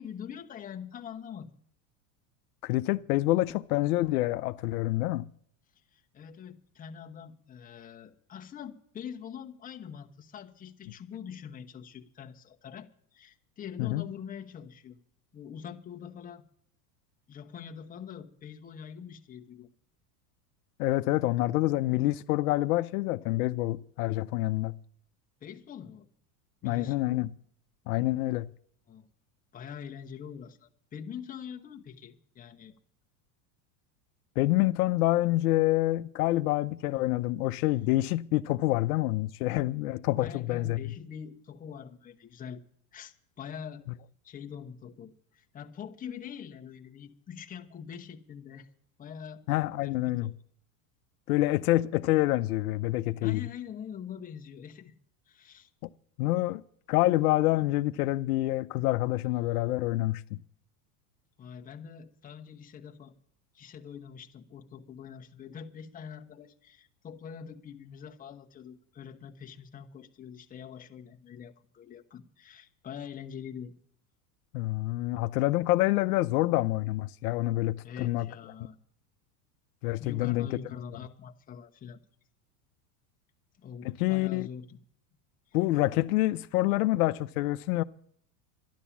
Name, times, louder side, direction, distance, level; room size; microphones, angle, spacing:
voice 1, 0.0-1.5 5.9-15.0 15.3-16.4 17.3-19.7 25.4-26.1 26.6-27.3 28.9-29.1 29.5-32.7 40.2-42.6 42.9-43.8 44.2-48.7 49.0-49.4 49.8-50.4 53.2-54.9 55.3-55.7 61.4-63.1 63.5-73.7 77.8-78.8 80.0-82.0 83.6-84.8, left 8 dB, 20° left, 1.0 m, -44 dB
voice 2, 2.6-5.3 13.8-14.1 20.8-24.8 26.6-27.3 27.9-28.5 34.4-40.8 49.5-50.3 51.3-53.4 56.2-56.6 56.9-60.4 74.5-78.3 79.8-80.5 83.8-84.5 85.5-87.8, left 17 dB, 75° left, 0.7 m, -27 dB
12.0 x 11.5 x 7.1 m
supercardioid pair, 140°, 45 cm